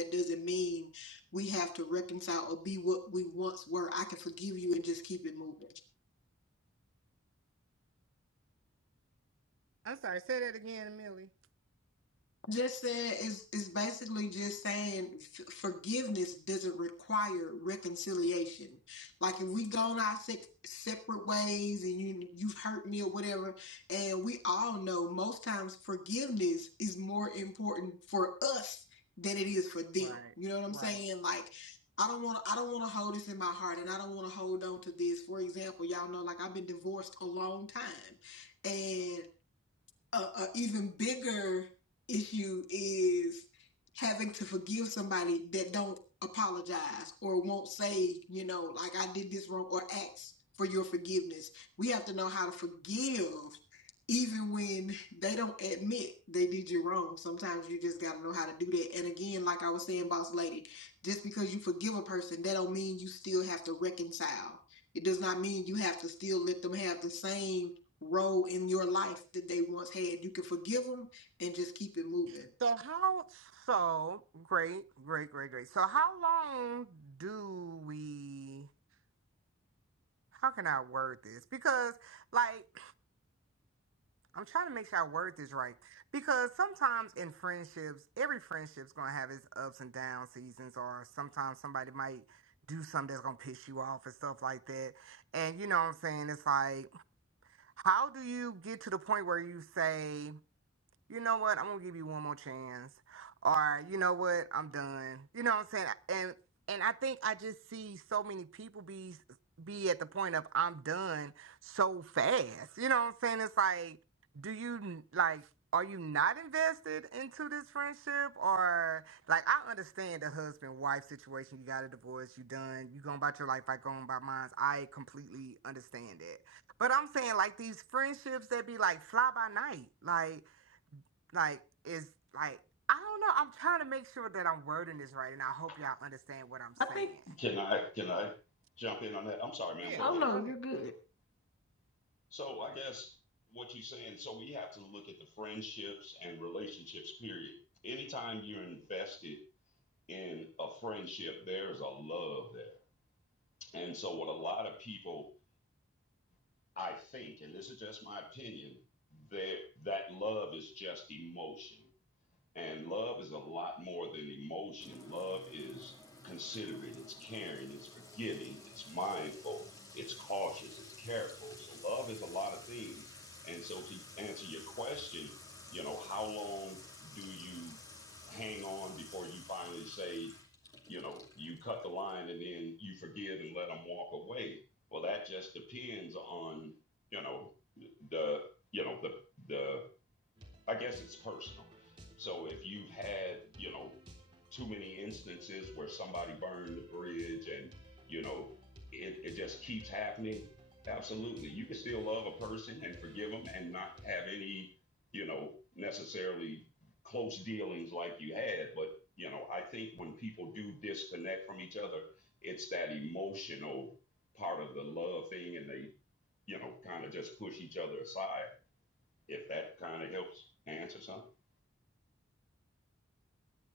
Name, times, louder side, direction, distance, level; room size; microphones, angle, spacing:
voice 1, 0.0-5.7 12.5-39.3 40.1-41.7 42.1-43.4 43.9-50.3 50.6-53.6 54.1-67.8 68.0-72.5 136.8-137.1 140.0-141.0, left 2 dB, 65° left, 1.8 m, -36 dB
voice 2, 9.8-11.3 30.0-30.3 30.7-31.0 72.6-78.7 80.4-82.9 84.3-92.2 92.7-97.0 97.8-100.4 101.1-106.3 106.7-109.2 109.6-114.0 114.3-115.5 115.7-130.4 130.9-131.0 131.3-131.6 131.8-132.1 132.3-132.6 132.9-136.7 139.8-140.0 140.3-140.5, right 6 dB, 80° right, 0.6 m, -35 dB
voice 3, 137.4-138.3 138.8-140.3 142.3-143.1 143.5-147.6 147.8-149.4 150.1-152.8 153.6-155.3 156.8-158.8 159.1-161.9 162.5-166.0 166.2-169.6 169.9-173.1 173.4-175.3 175.7-177.8 178.3-180.3 180.9-184.6 184.9-186.7 187.1-187.5 187.8-189.9 190.7-191.6 192.2-193.9 194.5-197.7 198.1-198.5 198.9-200.5 200.9-204.7 205.1-212.1 212.4-213.9 214.3-215.9 216.5-218.5 219.3-221.3, left 1 dB, 40° left, 4.1 m, -41 dB
Sink (filling or washing) / Trickle dribble / Fill (with liquid), 164.8-182.2, left 2 dB, 20° left, 2.4 m, -54 dB
sound 1, 190.4-204.3, right 1 dB, 25° right, 3.9 m, -56 dB
22.5 x 10.5 x 3.4 m
head